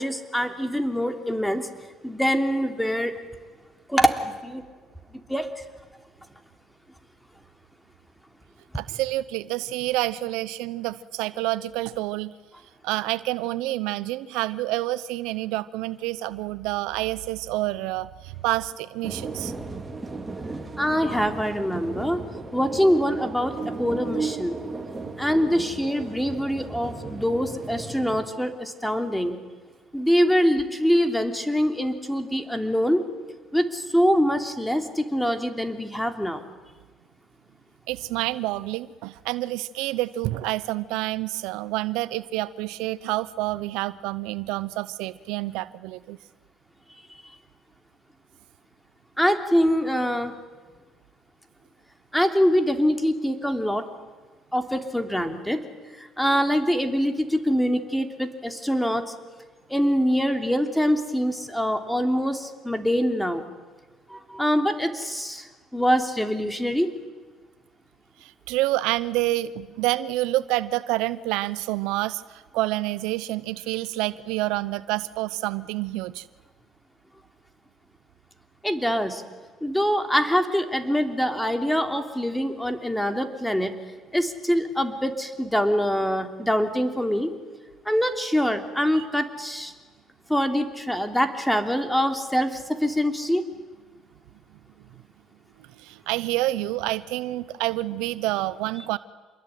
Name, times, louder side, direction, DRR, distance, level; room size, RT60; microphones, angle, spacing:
voice 1, 0.0-1.7 2.0-3.1 3.9-4.6 5.3-5.5 20.8-22.2 22.5-23.5 23.8-24.6 25.2-29.4 29.9-33.0 33.5-36.4 49.2-50.3 52.1-53.8 54.5-55.6 56.2-59.0 59.7-63.4 64.1-65.4 65.7-66.9 78.6-79.2 79.6-83.7 84.1-87.3 87.8-89.7 90.3-92.5 92.8-93.4, equal, 5° left, 6 dB, 3.1 m, -24 dB
voice 2, 8.7-12.3 12.8-19.5 37.9-46.2 68.2-76.3 88.9-89.0 95.8-99.0, right 17 dB, 85° right, 17 dB, 0.7 m, -28 dB
sound 1, 19.0-28.2, right 3 dB, 20° right, 4.1 m, -35 dB
27.5 x 22.0 x 9.3 m, 1.4 s
supercardioid pair, 85°, 0 cm